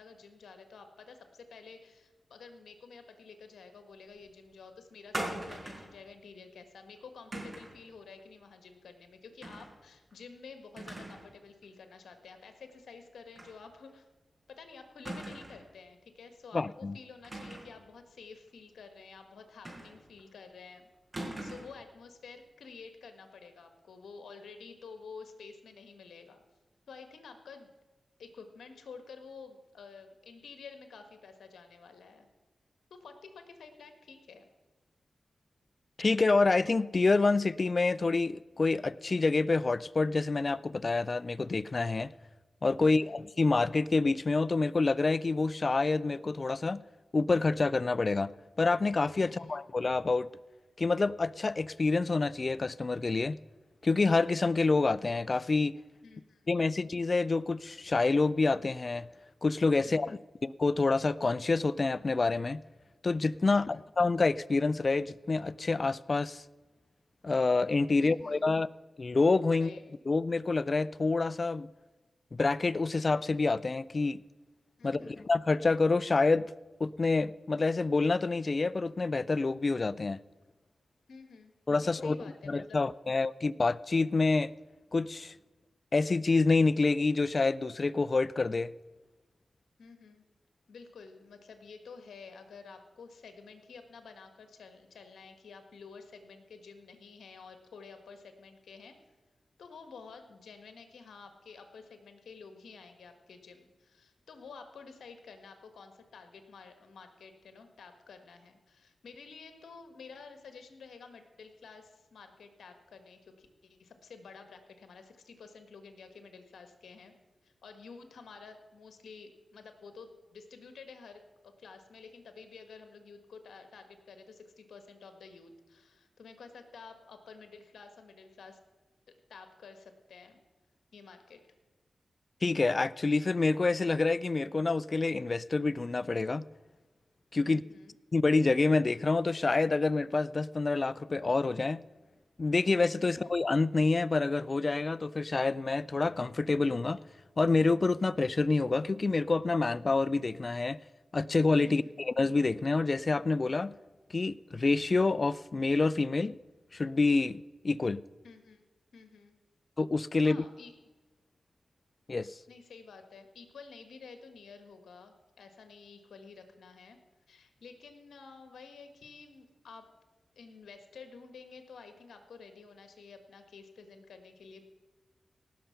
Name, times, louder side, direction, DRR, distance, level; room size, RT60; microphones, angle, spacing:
voice 1, 0.0-14.1 14.5-20.9 21.4-26.4 26.9-27.7 28.2-32.3 32.9-34.5 42.8-43.2 49.2-49.6 56.0-56.5 59.8-60.2 63.5-63.8 68.0-68.5 69.5-69.8 74.8-75.2 81.1-81.5 81.8-82.8 89.8-90.2 90.7-99.0 99.6-117.1 117.4-128.6 129.3-130.4 130.9-131.4 137.4-138.0 143.0-143.2 151.6-152.0 158.2-158.6 158.9-159.3 160.2-160.7 162.5-167.0 167.3-169.9 170.3-174.6, left 5 dB, 85° left, 7 dB, 1.4 m, -51 dB
sound 1, 5.1-6.0 7.3-7.8 9.4-9.7 10.1-10.2 10.8-11.3 11.6-11.7 13.3-13.6 13.9-14.0 15.0-15.7 17.2-17.8 19.6-20.2 21.1-21.8, right 1 dB, 30° right, 4.7 m, -40 dB
voice 2, 16.5-17.0 36.0-42.1 42.6-46.8 47.1-48.3 48.6-50.3 50.8-53.4 53.8-55.7 56.5-59.1 59.4-62.6 63.0-66.4 67.2-68.7 69.0-69.7 70.1-71.7 72.3-74.2 74.8-76.5 76.8-80.2 81.7-82.2 82.5-84.5 84.9-85.3 85.9-88.7 132.4-136.4 137.3-137.6 138.1-141.8 142.4-147.0 147.4-150.8 151.1-153.7 154.1-156.4 156.7-158.0 159.8-160.4 162.1-162.4, left 3 dB, 50° left, 19 dB, 0.4 m, -27 dB
18.0 x 6.8 x 5.8 m, 1.2 s
cardioid pair, 45°, 0 cm